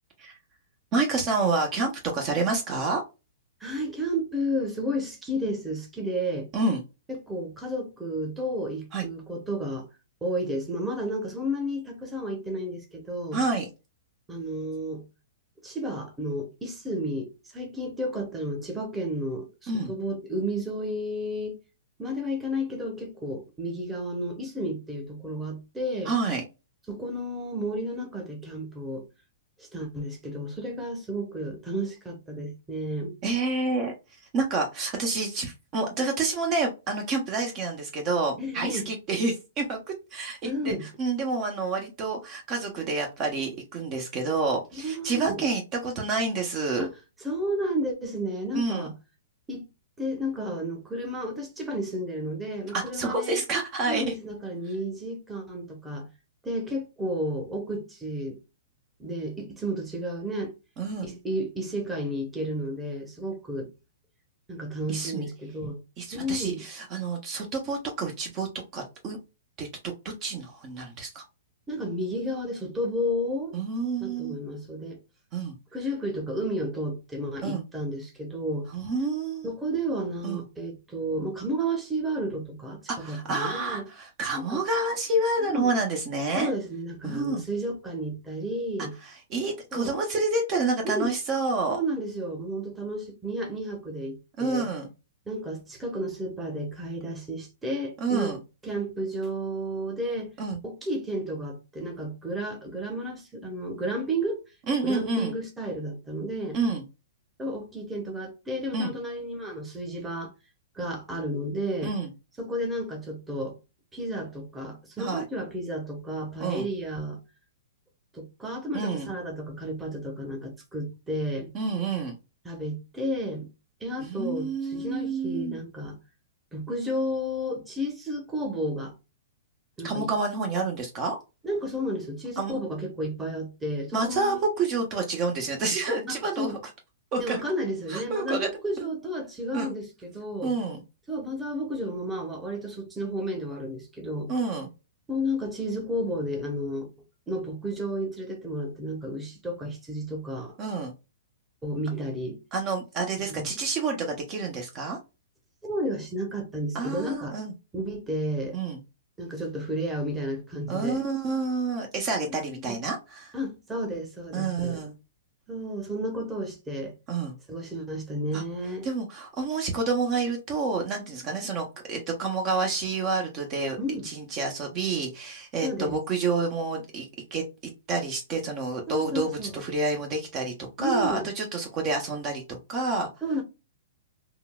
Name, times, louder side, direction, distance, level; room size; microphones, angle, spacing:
voice 1, 0.9-3.0 6.5-6.8 8.9-9.1 13.3-13.7 19.7-19.9 26.0-26.4 33.2-46.9 48.5-48.9 52.7-54.0 60.8-61.1 64.9-65.3 66.0-68.5 68.7-69.2 69.6-71.2 73.5-74.4 75.3-75.5 77.4-77.6 78.7-79.5 80.2-80.4 82.9-86.5 87.0-87.4 89.0-91.8 94.4-94.9 98.0-98.4 100.4-100.6 104.7-105.3 106.5-106.8 108.7-108.9 111.8-112.1 115.0-115.2 116.4-116.7 118.7-119.1 121.5-122.1 124.0-125.6 129.8-131.2 132.4-132.6 133.9-136.5 137.1-137.4 137.9-138.5 138.8-138.9 139.5-139.7 140.4-140.8 144.3-144.7 150.6-150.9 152.5-155.0 156.7-157.5 158.5-158.8 160.7-163.3 164.3-164.9 167.1-167.3 168.3-168.4 168.8-173.8 174.0-183.1, right 3 dB, 35° right, 0.9 m, -29 dB
voice 2, 3.6-6.5 7.1-9.9 10.2-13.4 14.3-15.0 15.6-21.5 22.0-26.1 26.9-29.0 29.6-33.1 38.4-38.9 40.4-40.9 44.8-45.4 46.8-46.9 47.2-48.9 49.5-49.6 50.0-53.4 53.9-56.1 56.4-58.4 59.0-60.5 61.0-63.7 64.5-65.8 66.1-66.6 71.7-73.6 74.0-75.0 75.7-78.7 79.4-83.8 84.3-84.6 85.5-85.7 86.3-88.9 89.7-89.9 90.8-91.1 91.7-94.7 95.3-98.4 98.6-100.3 100.6-104.4 104.8-106.6 107.4-110.3 110.7-111.9 112.4-113.6 113.9-117.2 118.1-121.5 122.4-123.5 123.8-126.0 126.5-128.9 129.8-130.1 131.4-134.4 136.1-136.6 137.2-140.5 141.1-144.3 145.1-146.9 147.3-150.5 151.6-152.4 153.2-153.5 155.6-157.4 157.7-158.6 159.2-161.0 162.3-162.8 163.3-164.8 165.5-166.9 167.5-168.8 173.8-174.1 175.6-175.9 178.9-179.5 180.8-181.3 183.2-183.4, equal, 10° right, 1.0 m, -32 dB
3.7 x 2.3 x 2.2 m
hypercardioid pair, 125°, 0 cm